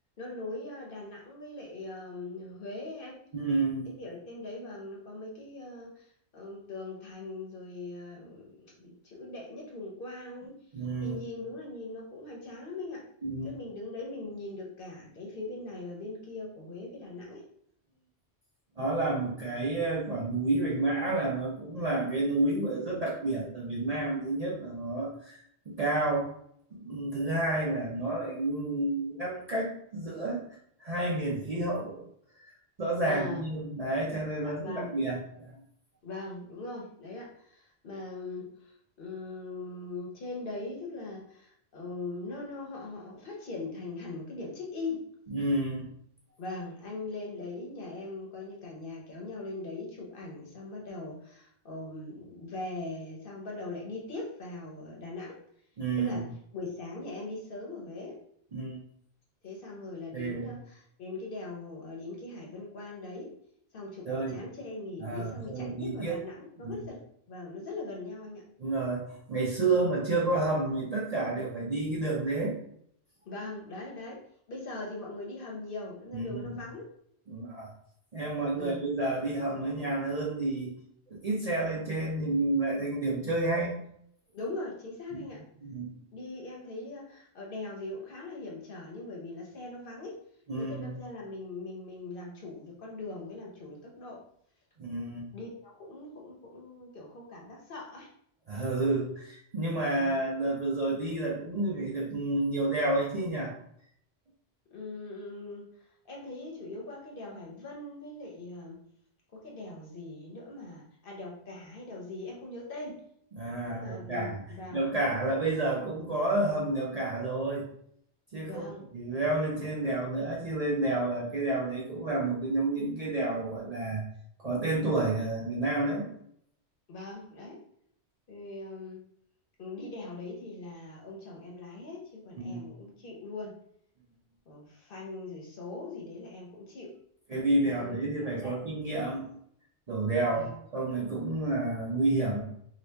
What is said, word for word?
Nó nối ờ, Đà Nẵng với lại ờ, Huế ấy anh. Ừ. Thế thì ở trên đấy và nó có mấy cái ờ, ờ, tường thành rồi ờ, chữ đệ nhất hùng quang ấy. Thì Ừ. nhìn đúng là nhìn nó cũng hoành tráng lắm anh ạ. Tức Ừ. mình đứng đấy mình nhìn được cả cái phía bên này và bên kia của Huế với Đà Nẵng ấy. Nó là một cái ờ, quả núi Bạch Mã, là nó cũng là cái núi mà rất đặc biệt ở Việt Nam. Thứ nhất là nó cao, thứ hai là nó lại ngăn cách giữa hai miền khí hậu rõ ràng À, hơn đấy, cho nên nó dạ rất đặc vâng, biệt. vâng, đúng rồi, đấy ạ. Mà ừm, trên đấy tức là ừm, nó nó họ họ phát triển thành hẳn một cái điểm check in. Ừ. Vâng, anh lên đấy, nhà em coi như cả nhà kéo nhau lên đấy chụp ảnh xong bắt đầu ờm, về xong bắt đầu lại đi tiếp vào Đà Nẵng. Tức là Ừ. buổi sáng nhà em đi sớm ở Huế, Ừ. thế xong rồi là đến Thế ờ, đến cái đèo ờ, đến cái Hải Vân Quan đấy, xong chụp ảnh chơi, chán chê nghỉ à, xong rồi chạy xong tiếp đi vào tiếp. Đà Nẵng. Nó Ừ. rất là vâng, nó rất là gần nhau anh ạ. Đúng rồi, ngày xưa mà chưa có hầm thì tất cả đều phải đi cái đường thế. Vâng, đấy đấy. Bây giờ thì mọi người đi hầm nhiều, đâm ra đường nó Ừ. vắng. Đúng rồi. Em mọi người Vâng. bây giờ đi hầm nó nhàn hơn thì ít xe lên trên thì mình lại thành điểm chơi hay. Đúng rồi, chính xác anh ạ. Ừ. Đi em thấy ờ, ở đèo gì cũng khá là hiểm trở nhưng bởi vì là xe nó vắng ấy. Thế cho Ừ. đâm ra là mình mình mình làm chủ được con đường với làm chủ được tốc độ. Ừ. Đi nó cũng cũng cũng kiểu không cảm giác sợ ấy. Ừ. Nhưng mà Vâng. đợt vừa rồi đi là cũng phải được nhiều đèo ấy chứ nhỉ. Ừm, em thấy chủ yếu qua cái đèo Hải Vân với lại ờ, có cái đèo gì nữa mà à đèo Cả hay đèo gì em không nhớ tên. À, Nhưng đèo mà Cả. Đèo vâng, Cả là bây giờ cũng có hầm đèo Cả rồi, chứ không vâng, chỉ leo lên trên đèo nữa. Chứ lên đèo là cái đèo đấy cũng là một cái trong những cái đèo gọi là có tên tuổi ở Việt Nam đấy. vâng, đấy. Thì, ừm, đi đèo đấy thì là ông chồng em lái hết chứ còn Ừ. em cũng chịu luôn. Ờ, phanh rồi số gì đấy là em cũng chịu. Cái đi đèo Em đấy thì phải chạy. có kinh nghiệm đổ đèo, Vâng, không thì cũng là nguy hiểm.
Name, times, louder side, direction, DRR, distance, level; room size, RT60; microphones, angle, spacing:
voice 1, 0.2-3.2 3.8-10.5 11.0-13.1 13.4-17.5 33.0-33.5 34.4-34.9 36.0-45.1 46.4-55.4 56.0-58.2 59.4-63.4 63.7-68.4 73.2-76.9 78.5-78.9 84.3-85.5 86.1-90.2 90.6-94.2 95.3-98.1 99.9-100.2 104.7-105.7 106.0-108.8 109.3-113.0 113.6-114.9 118.4-118.9 126.9-127.6 128.3-129.0 129.6-133.6 134.5-137.0 137.6-138.6 140.2-140.6, left 2 dB, 55° left, -1 dB, 0.9 m, -41 dB
voice 2, 3.3-3.9 10.7-11.2 13.2-13.5 18.8-26.3 26.7-30.4 30.8-32.1 32.8-35.5 45.3-45.9 55.8-56.2 58.5-58.8 60.1-60.5 64.1-64.4 65.0-66.2 66.6-66.8 68.6-72.6 76.1-76.6 77.3-77.7 78.1-80.8 81.1-83.8 85.1-85.3 85.6-85.9 90.5-91.0 94.8-95.3 98.5-103.5 113.3-114.4 114.7-117.6 118.3-118.6 118.9-124.0 124.4-126.1 132.4-132.6 137.3-139.3 139.9-140.5 140.7-142.4, right 2 dB, 45° right, -4 dB, 0.6 m, -30 dB
2.8 x 2.6 x 3.3 m, 0.68 s
omnidirectional pair, 1.2 m